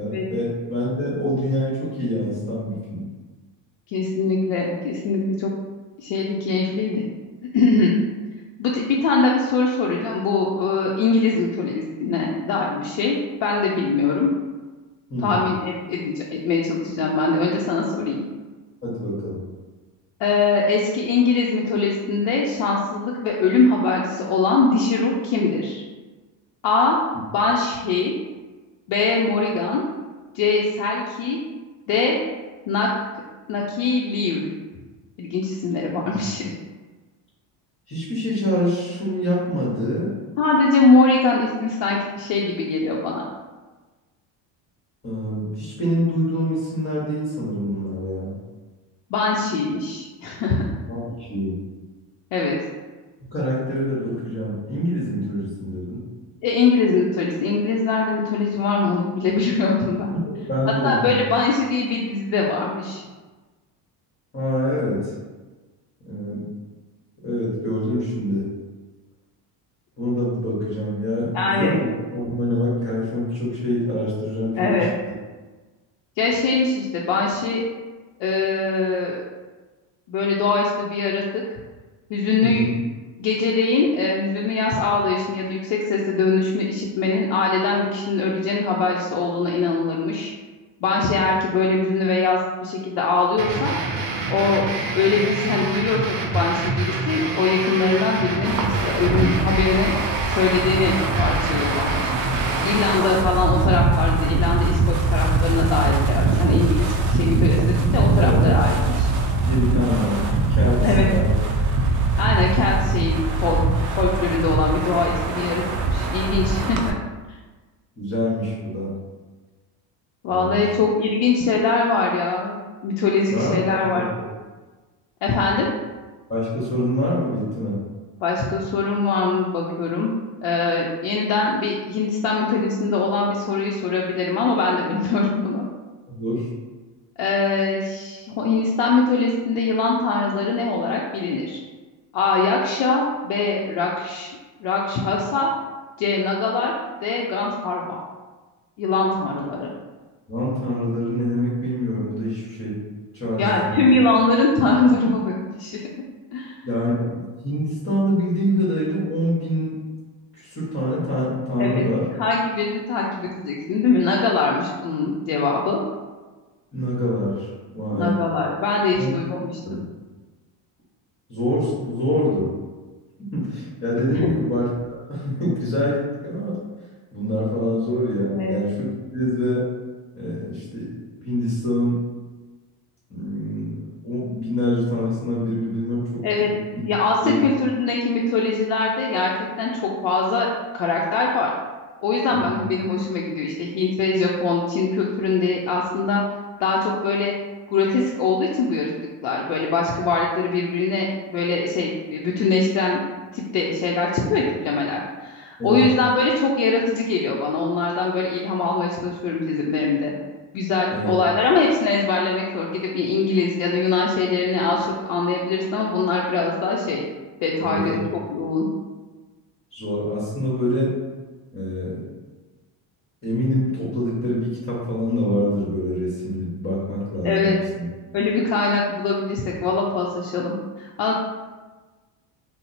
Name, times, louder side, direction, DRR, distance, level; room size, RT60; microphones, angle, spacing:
voice 1, 0.0-3.1 15.1-15.4 18.8-19.4 36.0-36.2 37.9-40.1 45.0-48.3 50.9-51.6 53.2-56.0 60.3-61.2 64.3-65.1 66.0-66.5 67.2-68.5 70.0-74.7 82.4-82.7 102.9-103.2 108.2-109.0 109.3-111.3 116.3-116.7 118.0-118.9 120.3-120.7 123.3-124.1 126.3-127.8 136.1-136.5 150.3-152.7 153.1-153.9 156.6-159.8 160.4-162.1 166.7-168.2 168.9-169.2 169.6-169.7 171.3-172.5 173.2-176.6 177.1-178.8 179.1-179.7 180.1-180.9 181.2-182.0 183.1-186.2 186.7-186.8 187.2-187.4 192.3-192.6 205.6-205.8 210.9-211.1 217.6-218.0 219.7-220.9 221.5-222.0 223.2-227.9, equal, 25° left, -8 dB, 1.1 m, -25 dB
voice 2, 3.9-5.5 6.0-7.0 7.5-7.9 8.6-14.3 15.2-18.2 20.2-25.8 26.6-27.0 27.3-28.1 28.9-29.8 30.3-31.4 31.9-32.2 32.7-32.9 33.5-34.5 35.2-36.5 40.4-43.2 49.1-50.6 52.3-52.6 56.4-60.1 60.8-63.1 71.3-71.8 74.6-74.9 76.2-77.6 78.2-79.2 80.1-81.4 82.1-82.7 83.2-90.3 90.8-93.8 94.3-94.6 94.9-98.6 98.8-100.0 100.3-102.1 102.6-109.1 110.8-111.1 112.2-113.6 113.9-116.9 117.3-117.4 120.2-124.1 125.2-125.7 128.2-130.1 130.4-135.7 137.2-141.6 142.1-144.3 144.6-145.5 146.0-146.7 147.0-148.0 148.8-149.7 153.4-156.0 156.3-156.6 161.6-161.9 162.2-165.8 167.8-169.8 174.1-174.3 178.3-178.6 186.2-186.5 186.8-189.3 189.6-190.5 190.7-191.5 192.0-196.2 196.6-197.3 197.7-198.9 199.2-203.0 203.3-210.1 210.5-217.0 217.4-218.7 227.2-227.6 228.1-231.1, left 4 dB, 70° left, -2 dB, 0.6 m, -22 dB
sound 1, 93.4-103.0, right 3 dB, 85° right, 0.6 m, -27 dB
Wind, 98.4-116.9, right 3 dB, 45° right, 0.5 m, -21 dB
2.8 x 2.0 x 3.9 m, 1.3 s
cardioid pair, 105°, 47 cm